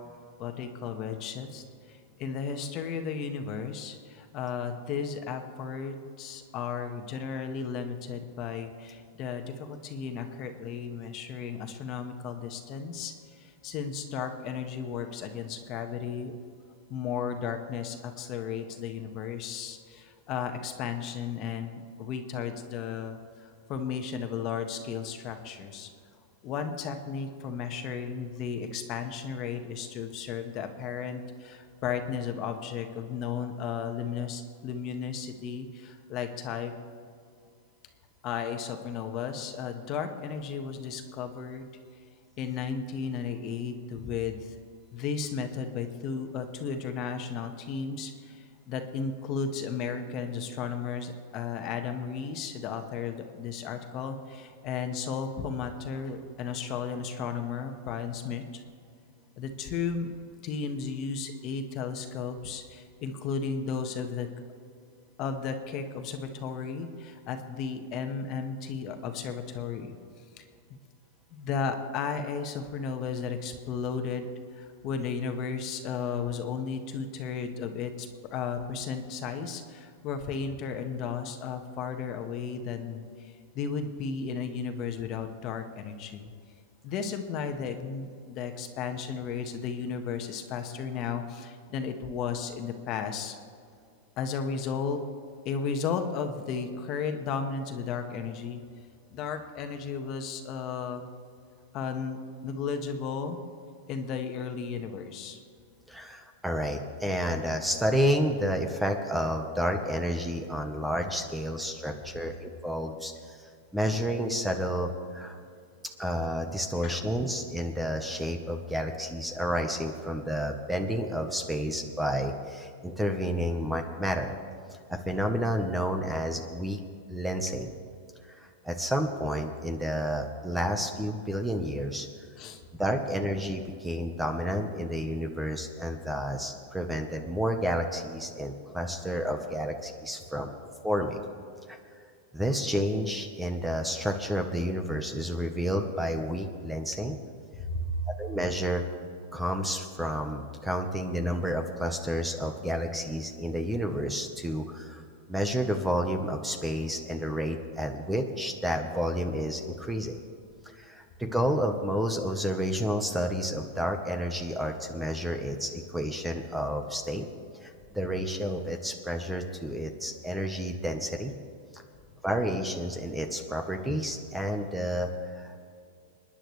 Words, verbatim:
what they call redshifts in the history of the universe. Uh, these efforts are generally limited by the difficulty in accurately measuring astronomical distance, since dark energy works against gravity. More darkness accelerates the universe uh, expansion and retards the formation of large scale structures. One technique for measuring the expansion rate is to observe the apparent brightness of object of known uh, luminous, luminosity, like type I supernovas. Uh, dark energy was discovered in nineteen ninety-eight with this method by two, uh, two international teams that includes American astronomers uh, Adam Rees, the author of this article, and Sol Pomatter, an Australian astronomer, Brian Smith. The two teams use eight telescopes, including those of the of the Keck Observatory at the M M T Observatory. The I A supernovas that exploded when the universe uh, was only two thirds of its uh, percent size were fainter and thus uh, farther away than they would be in a universe without dark energy. This implied that the expansion rates of the universe is faster now than it was in the past. As a result, a result of the current dominance of the dark energy, dark energy was uh, uh, negligible in the early universe. All right, and uh, studying the effect of dark energy on large scale structure involves measuring subtle uh, distortions in the shape of galaxies arising from the bending of space by intervening ma- matter, a phenomenon known as weak lensing. At some point in the last few billion years, dark energy became dominant in the universe and thus prevented more galaxies and clusters of galaxies from forming. This change in the structure of the universe is revealed by weak lensing. Another measure comes from counting the number of clusters of galaxies in the universe to measure the volume of space and the rate at which that volume is increasing. The goal of most observational studies of dark energy are to measure its equation of state, the ratio of its pressure to its energy density, variations in its properties, and the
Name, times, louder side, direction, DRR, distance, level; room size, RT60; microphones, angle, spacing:
voice 1, 0.4-13.1 13.4-16.3 16.9-25.9 26.4-36.7 38.2-41.7 42.4-44.5 44.9-58.6 59.4-60.1 60.4-64.3 65.2-69.9 70.4-70.5 71.3-86.3 86.8-93.4 94.2-95.0 95.4-98.6 99.1-101.1 101.7-103.4 103.9-105.4 116.8-117.0 132.4-132.6 147.6-148.1, left 6 dB, 40° left, 6 dB, 1.3 m, -34 dB
voice 2, 105.9-113.4 113.7-115.4 116.0-124.3 124.9-126.8 127.1-127.7 128.3-132.1 132.8-140.6 140.8-141.2 141.7-141.8 142.3-147.2 148.2-148.8 149.3-155.0 155.3-160.2 160.8-167.2 167.6-171.3 171.7-171.8 172.2-175.5, equal, 5° right, 5 dB, 0.9 m, -30 dB
29.0 x 10.0 x 3.2 m, 2.3 s
supercardioid pair, 140°, 0 cm